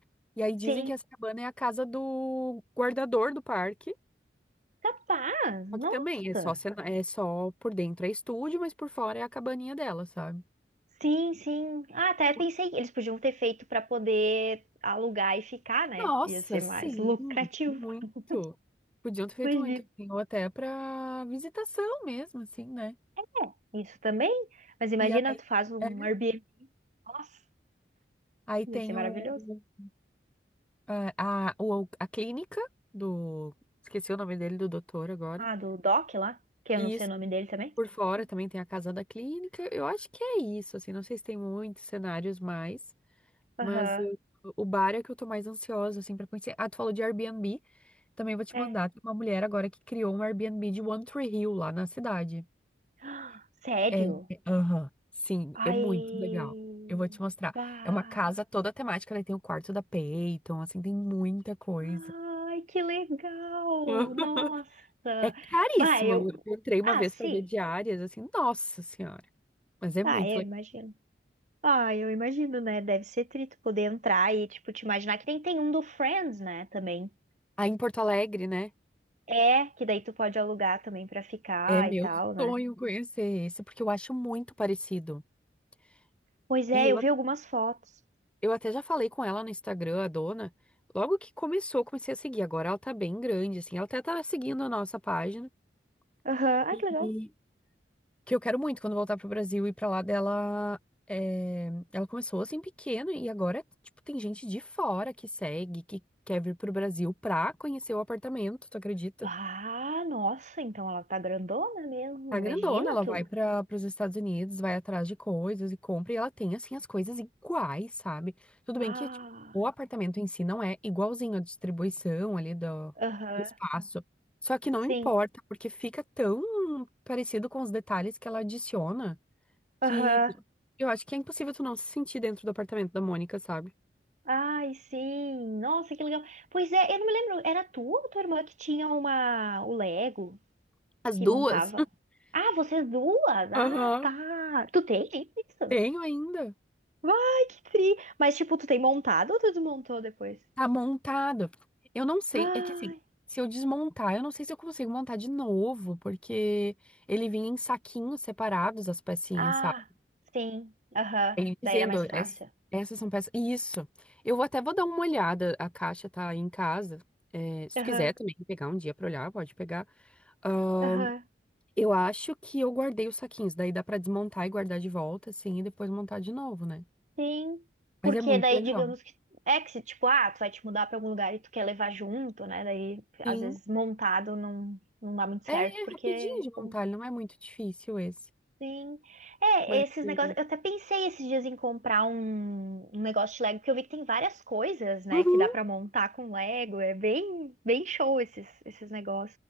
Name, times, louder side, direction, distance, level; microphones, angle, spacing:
voice 1, 0.4-3.9 5.9-10.4 16.0-17.4 17.8-18.0 18.3-18.5 19.0-19.7 20.0-22.9 25.0-25.4 25.8-25.9 28.5-29.9 30.9-31.9 32.1-32.7 32.9-33.5 33.9-35.5 36.8-37.0 37.8-42.8 43.6-44.2 44.4-47.6 48.2-52.4 53.9-54.2 54.5-54.9 55.2-56.5 56.9-57.5 57.8-62.0 63.9-64.5 65.2-69.2 69.8-70.4 77.6-78.7 81.7-82.1 82.4-85.2 86.7-87.0 88.4-90.5 90.9-95.5 96.7-97.3 98.3-100.8 101.1-103.6 104.1-106.0 106.3-109.3 112.3-118.3 118.7-119.1 119.5-122.9 123.6-124.0 124.4-125.3 125.6-129.2 129.9-130.2 130.8-133.7 141.0-141.6 143.5-144.1 145.7-146.5 150.6-151.5 151.9-152.9 153.3-159.7 161.4-162.2 162.7-167.0 167.3-169.8 170.4-171.1 171.8-176.8 178.0-178.9 183.2-183.6 185.5-188.1 189.7-190.3 195.1-195.6, equal, 5° left, 1.5 m, -32 dB
voice 2, 4.8-6.0 6.3-6.5 11.0-18.4 19.4-19.8 23.2-24.5 24.8-26.4 27.1-27.3 28.7-29.4 35.4-36.4 36.7-37.7 43.6-44.1 48.5-48.7 53.0-54.2 55.6-57.0 57.6-58.2 61.8-64.6 65.0-65.3 65.8-66.2 66.8-67.4 70.0-70.9 71.6-77.1 79.3-82.5 86.5-87.8 96.2-97.1 109.2-113.2 118.8-119.6 123.0-123.5 124.9-125.1 129.8-130.3 134.3-140.4 141.2-141.7 142.3-145.3 145.6-145.7 147.0-150.4 152.3-153.0 159.4-159.8 160.3-161.4 161.6-162.3 167.8-168.1 170.8-171.2 177.2-177.6 178.0-179.0 179.5-185.7 186.0-186.7 188.6-199.3, right 2 dB, 40° right, 5.9 m, -30 dB
head